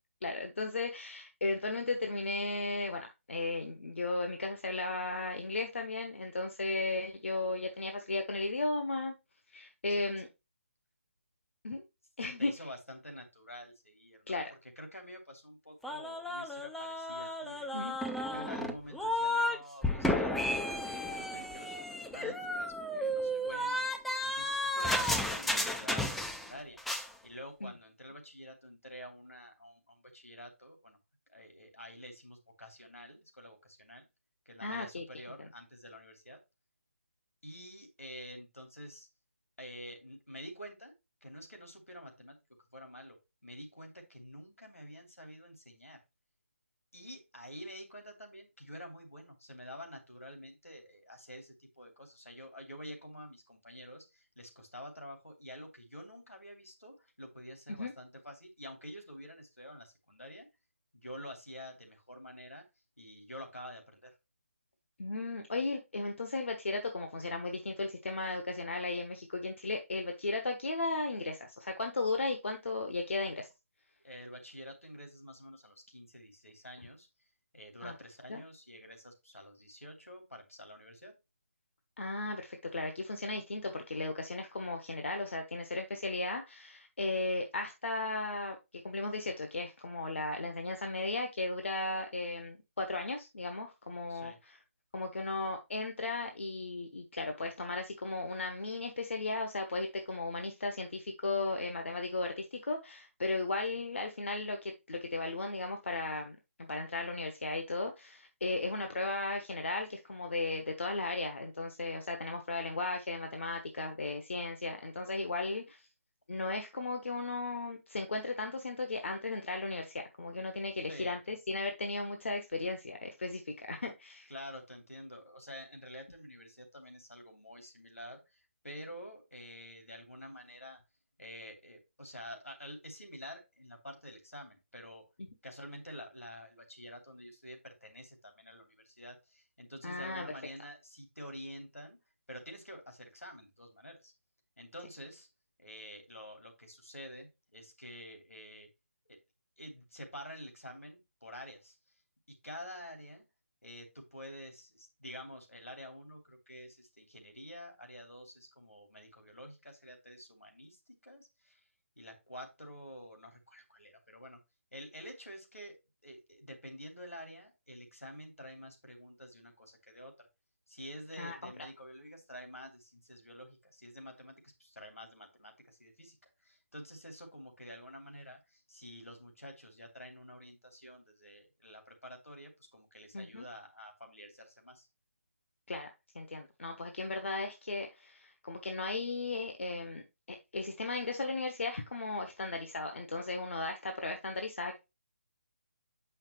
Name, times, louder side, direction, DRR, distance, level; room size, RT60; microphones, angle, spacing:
voice 1, 0.2-9.1 9.5-10.3 11.6-11.8 12.2-12.5 14.3-14.5 17.7-17.9 27.6-27.7 34.6-35.0 57.8-57.9 65.0-73.5 77.8-77.9 78.3-78.4 82.0-88.6 88.8-94.3 94.9-115.8 116.3-124.3 139.8-140.3 171.2-171.5 183.1-183.4 185.7-185.9 186.1-190.0 190.3-194.8, left 3 dB, 65° left, 4 dB, 1.2 m, -35 dB
voice 2, 12.2-14.4 14.8-17.9 18.3-23.9 24.2-26.8 27.2-31.0 31.3-34.1 34.4-36.4 37.4-39.1 39.6-40.9 41.2-42.4 42.7-43.2 43.4-46.0 46.9-60.5 60.9-62.6 63.0-64.1 74.0-77.1 77.5-81.1 94.1-94.4 120.9-121.4 124.3-130.8 131.2-135.0 135.4-142.0 142.3-144.1 144.6-145.3 145.6-148.7 149.1-149.2 149.6-151.8 152.3-153.2 153.6-161.6 162.0-164.4 164.7-165.8 166.0-170.3 170.7-176.2 176.4-184.9, equal, 90° left, 4 dB, 2.9 m, -48 dB
sound 1, 15.8-19.6 19.8-26.5 26.8-27.1, left 1 dB, ahead, 0.4 m, -33 dB
7.1 x 5.7 x 3.1 m, 0.24 s
figure-of-eight pair, 150°, 7 cm